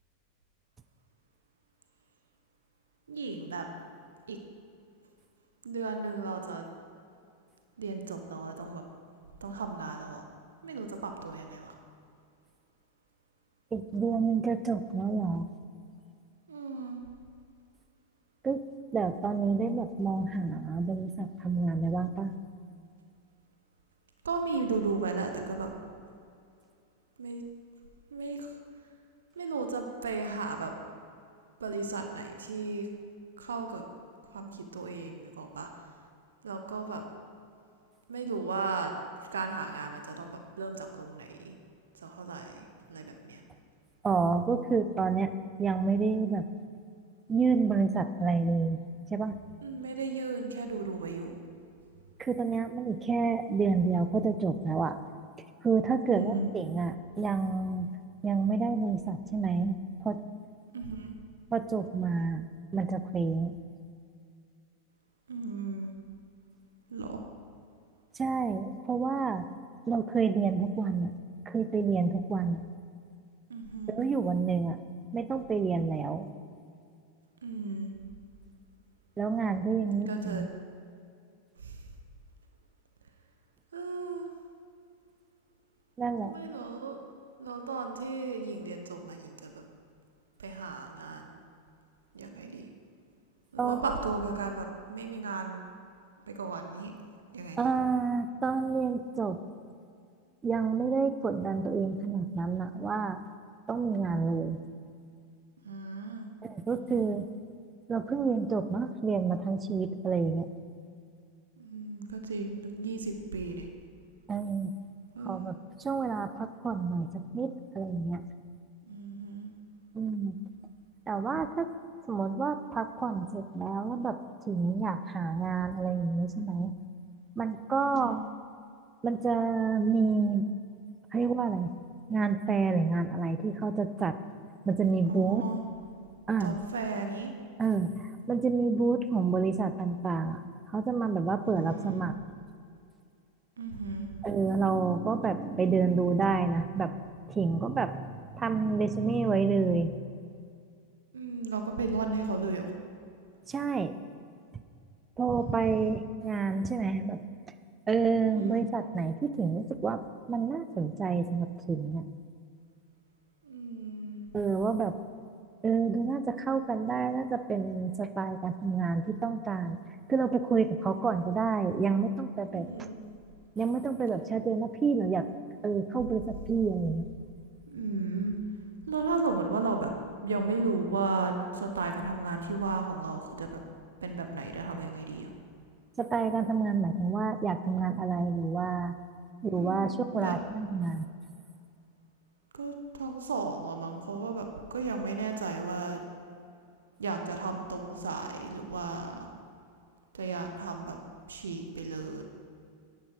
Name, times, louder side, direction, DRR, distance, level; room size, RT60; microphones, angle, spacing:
voice 1, 3.1-3.7 4.3-4.4 5.6-6.6 7.8-8.8 9.4-10.2 10.6-11.7 16.5-17.0 24.2-25.7 27.2-27.4 28.1-28.6 29.4-30.7 31.6-32.9 33.4-33.8 34.2-35.7 36.4-37.0 38.1-38.9 39.3-41.5 41.9-43.4 49.6-51.4 56.0-56.5 60.7-61.2 65.3-66.0 66.9-67.2 73.5-74.0 77.4-77.9 79.9-80.4 81.6-81.9 83.7-84.3 86.2-87.0 87.4-89.6 90.4-91.4 92.1-92.7 93.5-95.6 96.3-96.9 97.3-97.7 105.6-106.3 106.7-107.1 111.6-113.7 115.1-115.5 118.8-119.5 127.8-128.2 135.0-135.7 136.4-137.3 141.4-142.0 143.6-144.3 151.1-152.7 155.3-156.0 158.3-158.7 163.4-164.3 172.5-173.0 177.7-178.4 178.9-179.9 180.2-183.6 184.0-185.3 189.4-190.4 192.5-196.0 197.0-199.3 200.1-201.0 201.3-202.2, right 4 dB, 70° right, 6 dB, 1.0 m, -35 dB
voice 2, 13.7-15.5 18.4-18.6 18.9-22.3 44.0-45.3 45.6-46.5 47.3-48.8 49.1-49.3 52.2-55.0 55.6-57.9 58.2-60.2 61.5-62.5 62.7-63.5 68.2-69.5 69.9-71.1 71.5-72.6 73.9-74.8 75.1-76.3 79.2-80.5 86.0-86.3 93.6-93.8 97.6-99.4 100.4-103.2 103.7-104.6 106.4-107.3 107.9-110.5 114.3-114.7 115.2-118.2 119.9-120.4 121.1-121.7 122.1-124.2 124.5-126.7 127.4-128.3 129.0-130.5 131.1-131.7 132.1-134.1 134.7-135.4 136.3-136.6 137.6-140.4 140.7-142.2 144.2-146.9 147.3-149.9 153.5-153.9 155.2-157.2 157.9-160.0 160.3-162.0 164.3-165.0 165.6-169.8 170.1-172.7 173.6-175.3 175.6-177.1 186.0-189.0 189.4-191.1, right 5 dB, 20° right, 11 dB, 0.7 m, -29 dB
10.5 x 10.5 x 4.9 m, 2.4 s
figure-of-eight pair, 90°, 0 cm